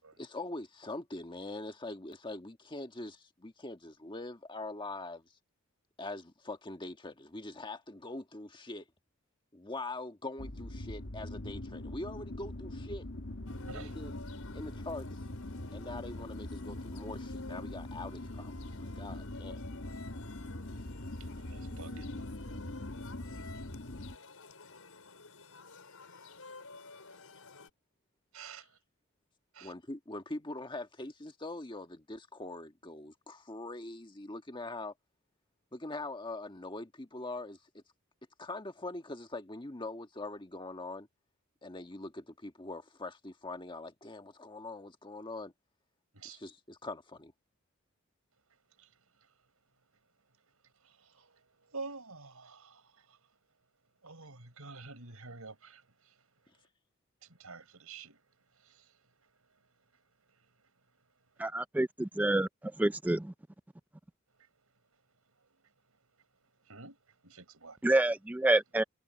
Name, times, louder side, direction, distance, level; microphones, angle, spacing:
voice 1, 0.2-5.3 6.0-8.9 9.5-13.1 13.7-14.1 14.5-15.2 15.7-19.6 29.6-34.9 35.7-37.8 38.4-41.1 41.6-45.5 46.4-47.3, left 2 dB, 20° left, 1.5 m, -43 dB
sound 1, 10.4-24.2, left 1 dB, 60° left, 1.9 m, -42 dB
sound 2, 13.5-27.7, left 4 dB, 75° left, 5.3 m, -53 dB
voice 2, 13.6-13.9 20.7-22.7 28.3-28.8 29.5-29.7 46.1-46.4 48.3-53.7 54.0-56.7 57.2-61.5 64.3-67.9, right 4 dB, 85° right, 4.4 m, -52 dB
voice 3, 61.4-62.5 62.8-63.3 67.8-68.8, right 2 dB, 5° right, 0.3 m, -27 dB
head